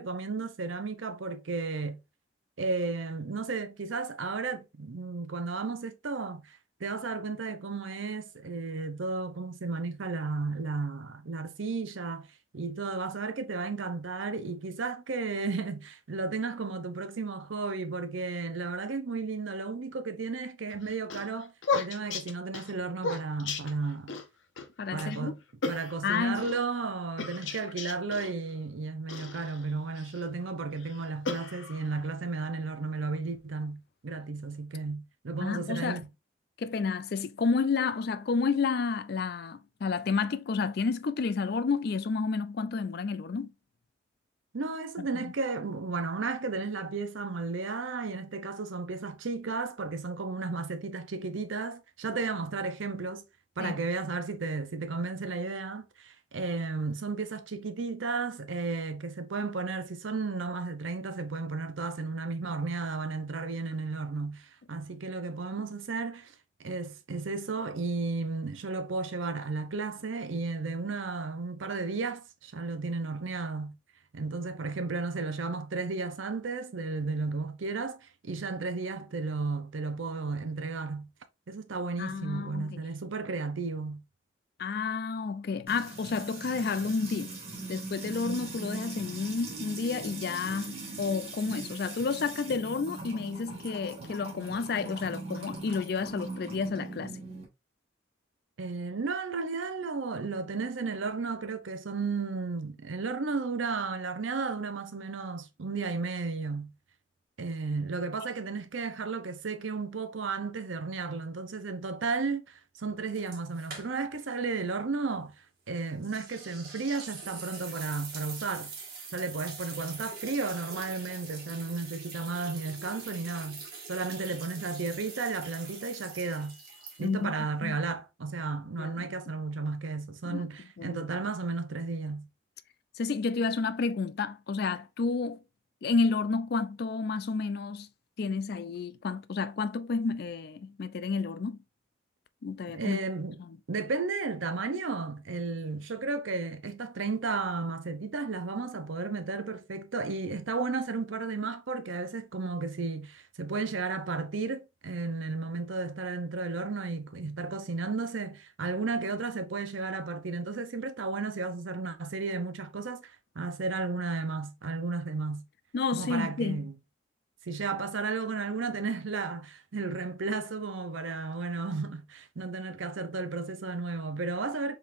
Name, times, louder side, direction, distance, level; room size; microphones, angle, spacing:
voice 1, 0.0-2.0 2.6-12.2 12.5-24.1 24.9-25.4 25.7-36.1 44.5-53.2 53.6-66.3 66.6-73.7 74.1-81.1 81.5-84.0 98.6-106.7 107.4-115.3 115.7-118.7 119.1-123.6 123.9-126.6 127.0-132.3 142.7-143.4 143.7-165.4 165.9-166.7 167.5-174.8, right 4 dB, 90° right, 0.7 m, -33 dB
sound 1, 20.7-24.3 24.6-24.7 25.0-25.2 25.6-26.6 27.2-28.3 29.1-30.2 30.8-32.0, left 4 dB, 80° left, 0.8 m, -35 dB
voice 2, 24.8-25.3 26.0-26.5 35.4-36.0 36.6-43.5 45.0-45.3 53.6-53.8 82.0-82.8 84.6-87.4 87.7-97.1 127.0-127.3 127.6-127.8 128.8-129.1 130.2-130.5 130.8-131.0 133.0-135.4 135.8-137.9 138.2-141.6 142.4-143.0 165.7-166.7, left 4 dB, 55° left, 0.4 m, -31 dB
Music / Water tap faucet / Trickle dribble, 85.7-97.4, right 3 dB, 30° right, 1.7 m, -41 dB
sound 2, 113.1-114.3 114.5-114.6 116.0-127.3, right 5 dB, 50° right, 1.5 m, -44 dB
4.7 x 3.6 x 2.5 m
head